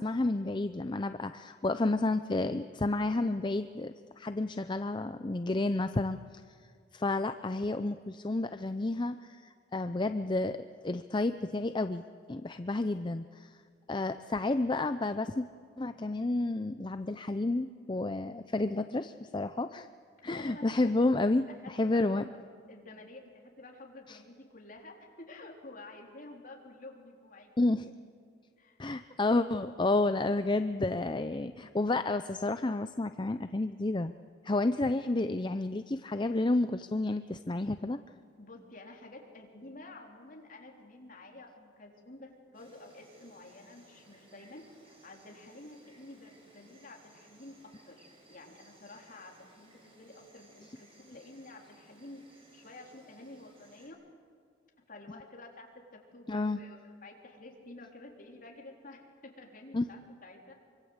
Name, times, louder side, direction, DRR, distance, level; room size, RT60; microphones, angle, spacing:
voice 1, 0.0-6.2 6.9-9.4 9.7-12.0 12.3-13.5 13.9-15.5 15.8-19.9 20.2-22.2 24.1-24.2 27.6-27.9 28.8-34.1 34.4-38.0 56.3-56.6 59.7-59.9, left 2 dB, 25° left, 10 dB, 0.6 m, -30 dB
voice 2, 20.3-21.1 21.6-27.8 28.6-28.8 38.4-54.0 54.9-60.5, left 2 dB, 50° left, 0 dB, 4.0 m, -50 dB
Insect, 42.5-53.9, right 1 dB, 30° right, 6.2 m, -61 dB
25.0 x 24.5 x 8.1 m, 2.2 s
head